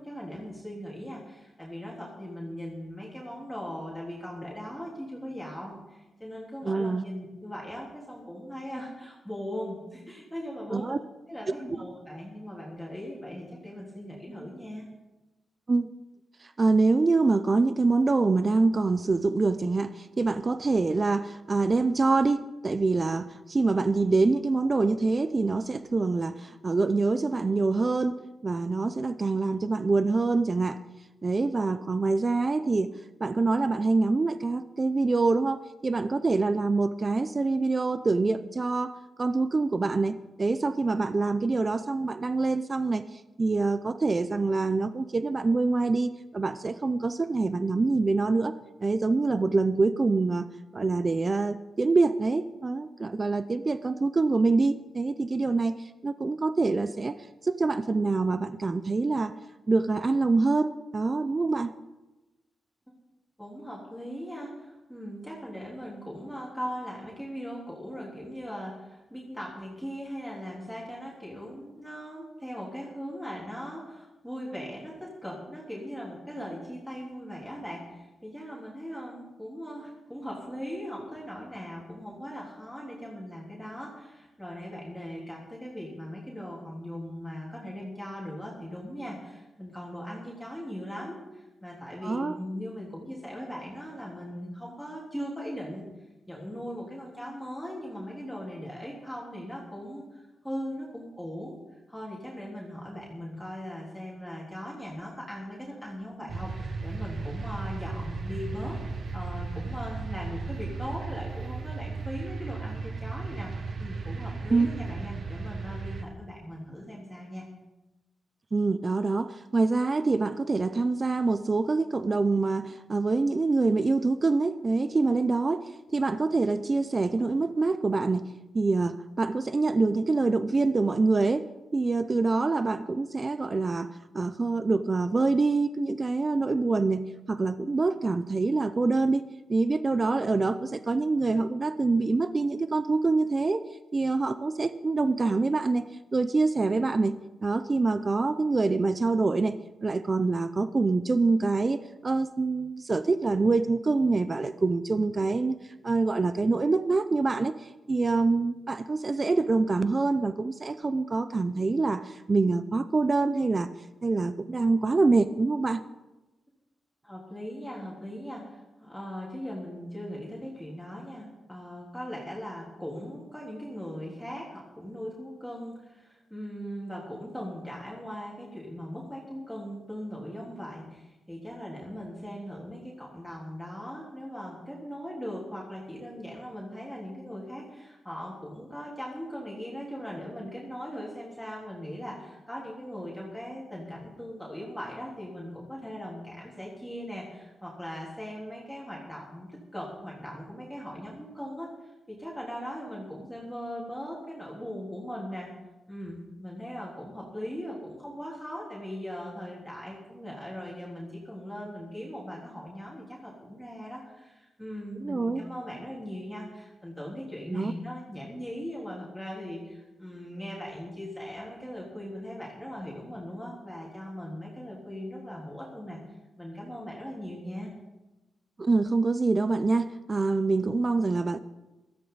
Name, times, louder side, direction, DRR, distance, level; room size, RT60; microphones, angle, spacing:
voice 1, 0.0-10.9 11.3-14.9 63.4-95.9 96.3-101.6 101.9-117.5 167.0-201.7 202.1-205.5 205.9-226.0 226.4-227.7, equal, ahead, -4 dB, 3.5 m, -39 dB
voice 2, 6.6-7.0 10.7-11.0 15.7-15.9 16.4-30.8 31.2-48.5 48.8-50.5 50.7-57.2 57.4-59.3 59.7-61.7 92.0-92.4 114.5-114.7 118.5-143.6 143.9-155.6 155.8-163.7 164.0-165.8 215.0-215.4 217.5-217.7 228.6-231.4, right 3 dB, 35° right, 13 dB, 0.6 m, -25 dB
sound 1, 106.3-116.0, right 4 dB, 60° right, 1.2 m, -35 dB
16.5 x 13.5 x 4.0 m, 1.0 s
cardioid pair, 75°, 0 cm